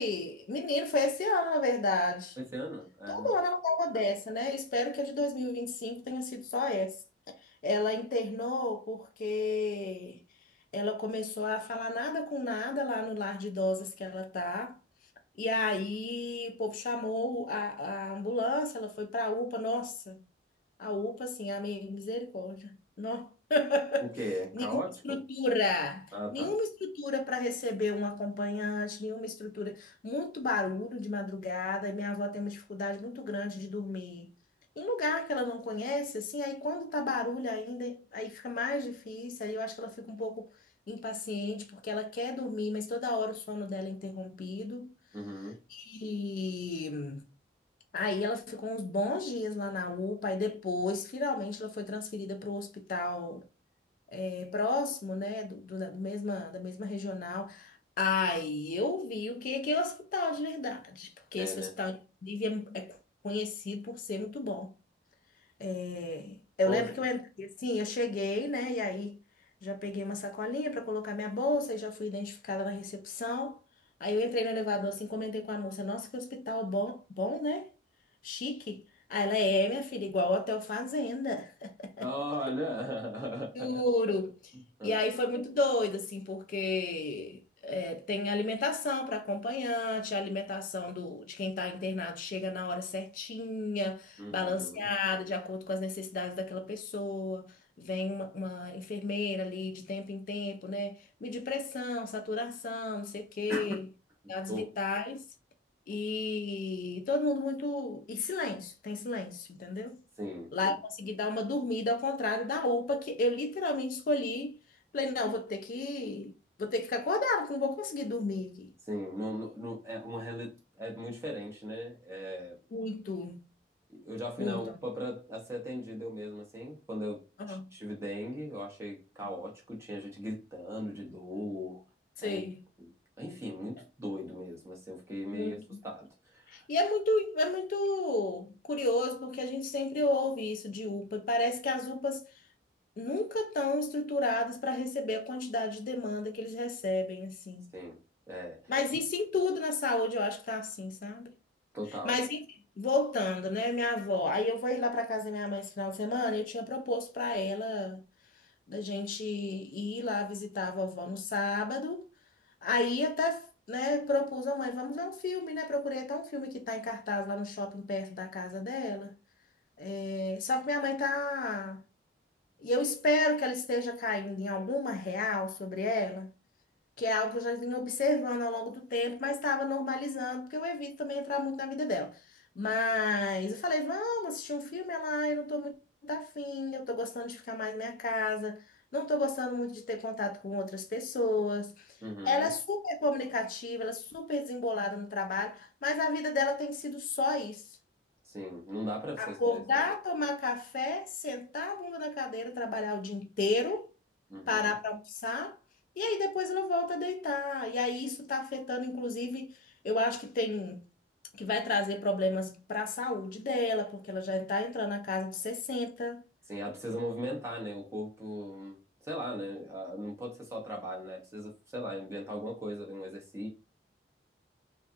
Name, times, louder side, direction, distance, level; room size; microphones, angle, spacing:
voice 1, 0.0-2.4 3.1-7.0 7.6-10.2 10.7-14.8 15.4-20.2 20.8-22.7 23.0-24.1 24.5-34.3 34.8-40.5 40.9-44.9 45.7-47.2 47.9-53.4 54.1-63.0 63.2-64.7 65.6-69.2 69.6-73.6 74.0-77.7 78.2-78.8 79.1-82.1 83.6-84.4 84.8-103.9 104.3-105.2 105.9-110.0 110.5-114.6 114.9-116.3 116.6-118.7 122.7-123.4 124.4-124.6 127.4-127.7 132.2-132.6 135.3-135.8 136.5-142.3 143.0-147.7 148.7-151.3 152.0-152.4 152.8-158.0 158.7-162.0 162.6-169.1 169.8-171.8 172.6-176.3 177.0-182.2 182.6-185.7 186.0-188.6 188.9-191.7 192.2-197.6 199.2-203.9 204.5-205.6 206.0-209.5 209.8-210.8 211.4-216.2, left 2 dB, 50° left, 0.3 m, -32 dB
voice 2, 2.4-3.3 24.0-25.2 26.1-26.6 45.1-45.6 61.3-61.7 66.7-66.9 82.0-83.8 84.8-85.0 94.2-94.9 103.5-103.9 104.5-104.7 110.2-110.7 118.9-120.5 120.8-122.6 123.9-131.8 132.2-132.4 132.8-132.9 133.2-136.6 147.7-148.0 148.3-148.7 151.7-152.2 192.0-192.5 198.2-199.9 204.3-204.7 216.5-218.8 219.0-223.5, equal, 15° right, 0.7 m, -38 dB
2.5 x 2.3 x 2.4 m
head